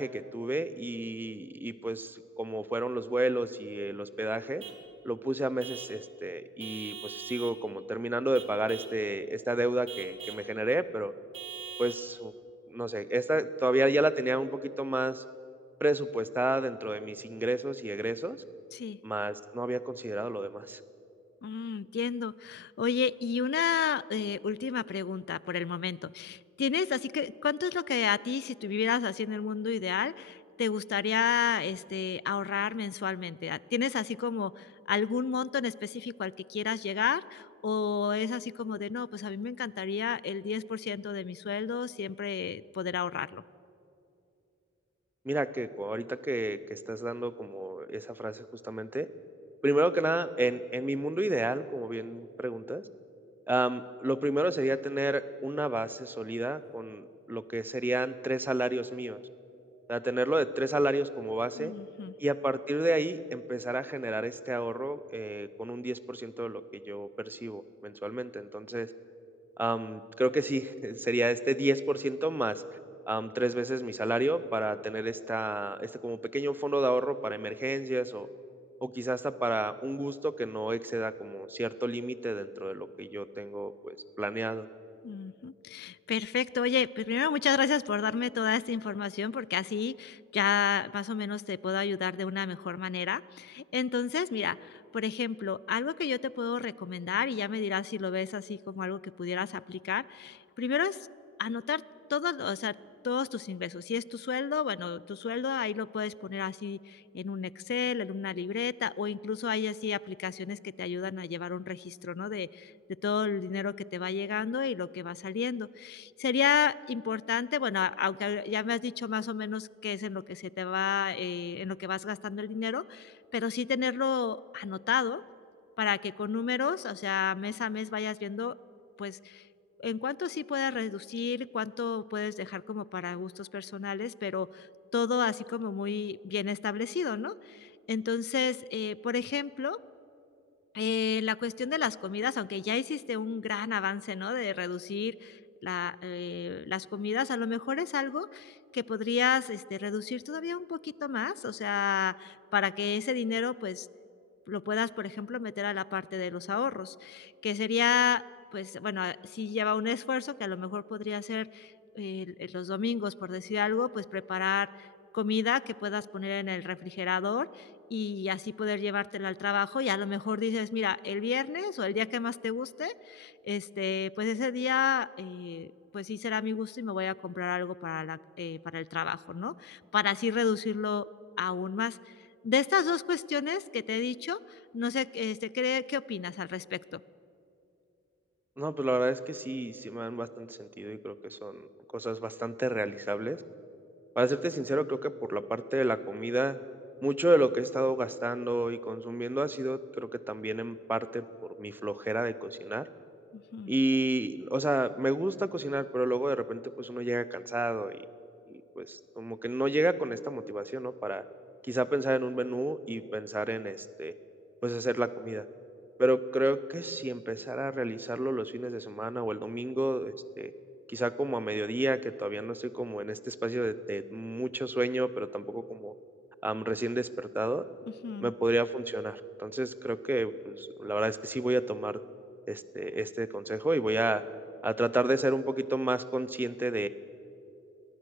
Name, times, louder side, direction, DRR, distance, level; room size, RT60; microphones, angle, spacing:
voice 1, 0.0-4.6 5.0-11.1 11.8-12.3 12.7-15.2 15.8-18.4 19.0-20.8 45.2-49.1 49.6-52.8 53.5-59.2 59.9-61.7 62.2-68.9 69.6-72.6 73.1-78.3 78.8-84.7 188.6-191.7 191.9-193.4 194.2-196.6 197.0-202.9 203.7-208.0 208.5-211.2 211.7-214.1 214.6-215.4 216.0-220.5 220.9-225.9 226.4-227.6 228.2-232.0 232.5-234.2 234.6-236.9, right 1 dB, 10° right, 15 dB, 0.6 m, -31 dB
Vehicle horn car horn honking / Truck, 4.6-4.9 5.6-6.0 6.6-7.6 8.3-9.0 9.9-10.5 11.3-12.1, right 7 dB, 80° right, 2.2 m, -42 dB
voice 2, 21.4-43.4 61.6-62.1 85.0-101.0 101.4-101.8 102.1-102.8 103.0-112.7 113.0-125.2 125.8-128.5 129.0-129.4 129.8-134.7 134.9-139.8 140.7-153.9 154.5-158.2 158.5-164.9 165.1-181.1 181.4-182.0 182.4-187.0 203.3-203.7 228.0-228.3, left 7 dB, 55° left, 22 dB, 0.4 m, -31 dB
22.5 x 19.0 x 6.3 m, 2.7 s
head